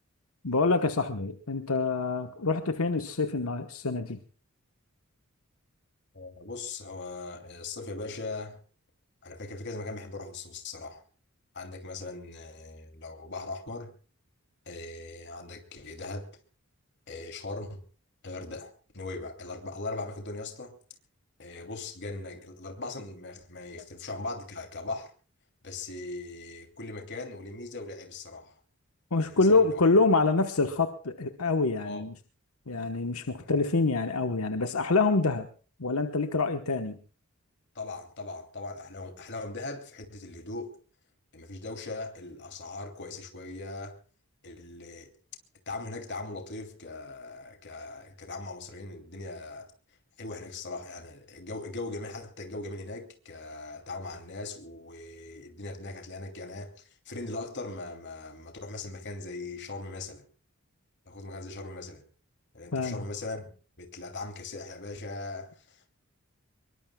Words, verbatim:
بقول لك يا صاحبي، انت رحت فين الصيف النا- السنة دي؟ بص، هو الصيف يا باشا. انا فاكر في كذا مكان بحب اروح في الصيف الصراحه. عندك مثلا آه، لو بحر احمر، آه، عندك دهب، آه، شرم، الغردقه، نويبع، الاربع الاربع اماكن دول يا اسطى. آه، بص، جنه الاربعه اصلا ما ما يختلفوش عن بعض ك- كبحر. بس آه، كل مكان وله ميزه وله عيب الصراحه. مش يعني مثلا كلهم لو كلهم على نفس الخط قوي يعني اه مش يعني مش مختلفين يعني قوي يعني، بس احلاهم دهب، ولا انت ليك رأي تاني؟ طبعا طبعا طبعا احلاهم احلاهم دهب في حته الهدوء. مفيش دوشه، الاسعار كويسه شويه. ال- التعامل هناك تعامل لطيف ك ك كتعامل مع المصريين. الدنيا حلوه هناك الصراحه. يعني الجو الجو جميل، حتى الجو جميل هناك كتعامل مع الناس. والدنيا هناك هتلاقي هناك يعني فريندلي اكتر ما ما, ما تروح مثلا مكان زي شرم مثلا. تاخد مكان زي شرم مثلا. يعني انت في شرم فاهم. مثلا بتلاقي تعامل كسائح يا باشا.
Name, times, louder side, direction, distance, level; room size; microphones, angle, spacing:
voice 1, 0.4-4.2 29.1-32.1 32.7-35.5 35.8-37.0 62.7-63.0, left 3 dB, 80° left, 1.2 m, -26 dB
voice 2, 6.1-8.6 9.2-11.0 11.5-13.9 14.6-16.3 17.1-17.8 18.2-20.8 21.4-25.1 25.6-28.5 29.2-30.0 31.8-32.1 33.4-33.5 37.7-40.8 41.3-44.0 44.4-45.1 45.7-60.3 61.0-62.0 62.5-65.9, left 3 dB, 55° left, 2.9 m, -40 dB
25.0 x 22.0 x 2.3 m
head